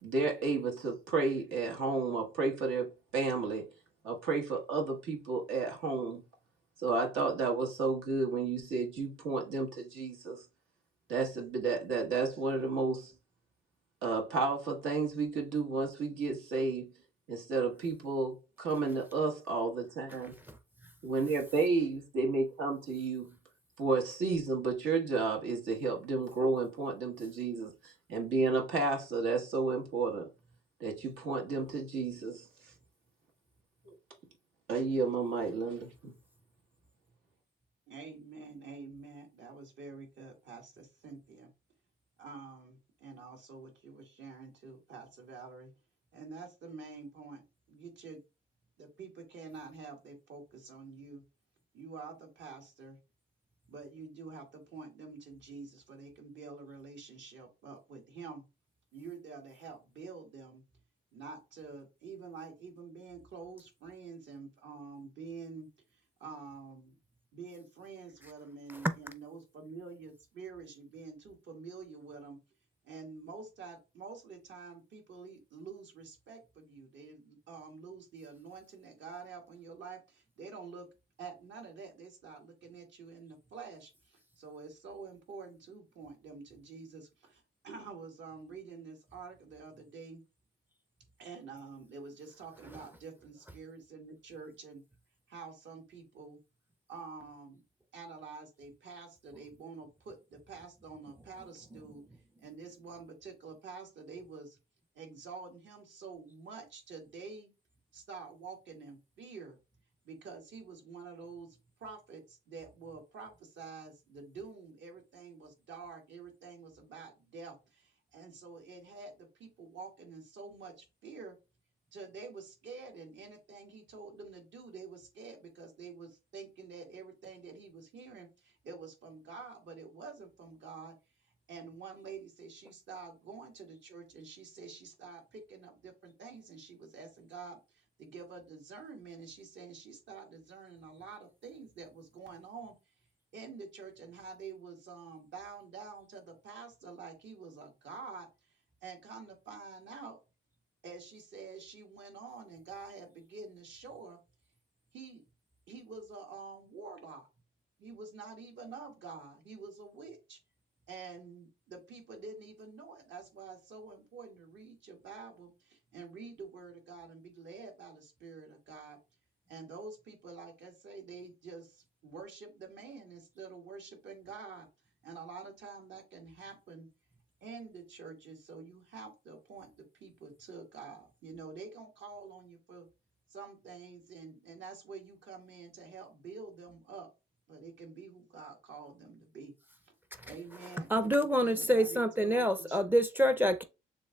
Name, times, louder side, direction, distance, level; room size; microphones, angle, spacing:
voice 1, 0.0-3.7 4.0-6.2 6.8-10.4 11.1-13.1 14.0-16.9 17.3-20.3 21.0-23.3 23.8-30.3 30.8-32.4 33.8-33.9 34.7-36.1, right 4 dB, 85° right, 1.3 m, -32 dB
voice 2, 37.9-41.5 42.2-45.7 46.1-47.4 47.7-48.2 48.8-51.2 51.7-53.0 53.7-58.4 58.9-60.6 61.1-65.7 66.2-66.9 67.3-72.4 72.8-80.9 81.2-90.2 91.2-94.8 95.3-96.4 96.9-97.6 97.9-102.0 102.4-104.6 104.9-107.5 107.9-109.6 110.0-121.4 121.9-130.9 131.5-142.8 143.3-148.3 148.8-150.2 150.8-154.2 154.9-155.2 155.7-157.3 157.8-160.4 160.9-169.0 169.5-174.7 175.0-176.9 177.4-182.9 183.3-187.1 187.5-189.5 190.2-190.9 191.4-192.8, right 4 dB, 70° right, 1.6 m, -48 dB
voice 3, 190.9-193.6, equal, 10° right, 0.5 m, -27 dB
6.7 x 2.6 x 2.3 m
cardioid pair, 90°, 20 cm